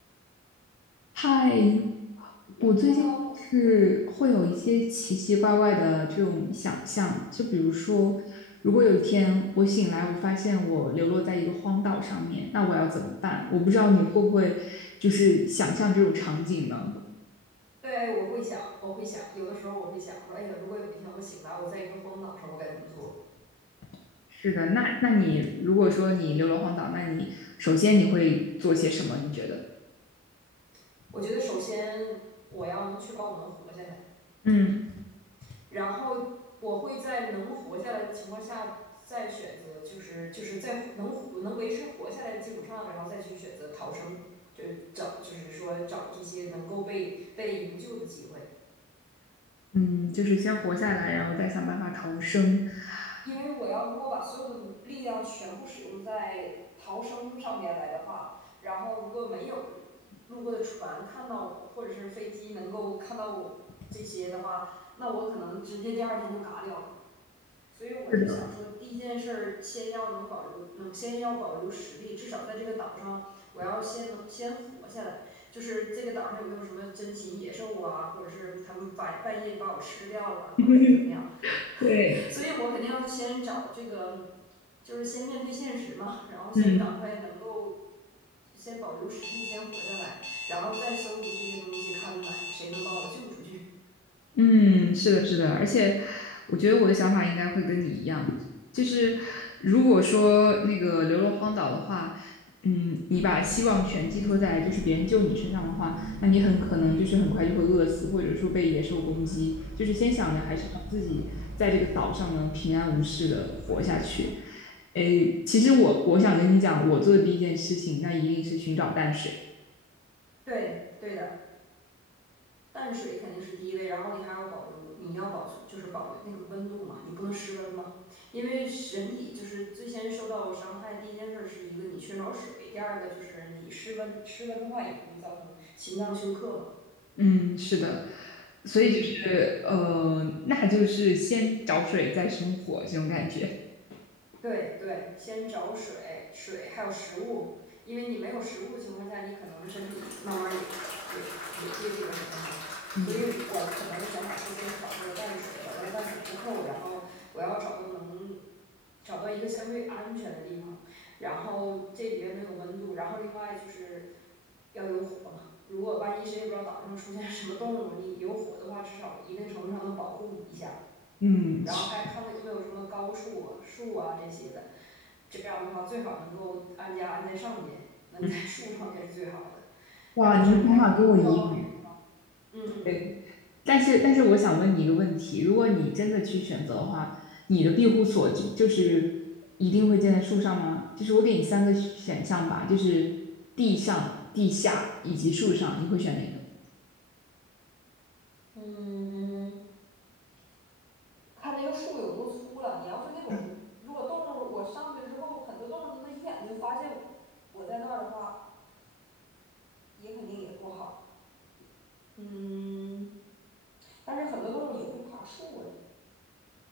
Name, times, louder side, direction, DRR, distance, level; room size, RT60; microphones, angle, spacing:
voice 1, 1.1-1.9 2.2-2.3 2.6-3.0 3.5-17.0 24.3-29.6 34.4-34.8 49.7-53.2 68.1-68.4 80.6-81.0 81.4-82.3 86.5-86.8 94.3-98.4 98.7-102.3 102.6-119.4 137.2-143.5 143.9-144.0 153.0-153.2 171.2-171.8 178.2-178.3 180.2-181.6 182.9-183.1 183.7-189.1 189.6-193.1 193.6-196.4 203.3-203.4, left 4 dB, 70° left, 2 dB, 0.3 m, -24 dB
voice 2, 2.9-3.4 17.8-23.1 31.1-32.2 32.5-34.0 35.4-36.3 36.6-38.7 39.1-44.2 44.5-48.4 53.2-56.5 56.8-59.8 60.3-63.5 63.9-66.8 67.7-81.2 81.7-84.2 84.8-87.7 88.5-93.6 110.5-110.7 120.5-120.7 121.0-121.3 122.7-136.7 138.8-139.1 144.4-150.6 151.1-158.4 159.0-164.0 164.7-170.8 171.6-177.8 178.1-181.9 182.5-182.9 198.5-199.5 201.4-203.5 203.8-207.0 207.5-208.3 210.0-210.9 212.2-213.1 213.8-215.7, right 1 dB, 10° right, -9 dB, 1.2 m, -37 dB
Alarm, 89.2-93.0, left 2 dB, 10° left, 0.5 m, -37 dB
sound 1, 103.1-114.3, equal, 70° right, 0.5 m, -38 dB
Applause / Crowd, 149.5-157.6, left 1 dB, 30° left, 1.1 m, -41 dB
5.2 x 2.3 x 2.7 m, 1.1 s
head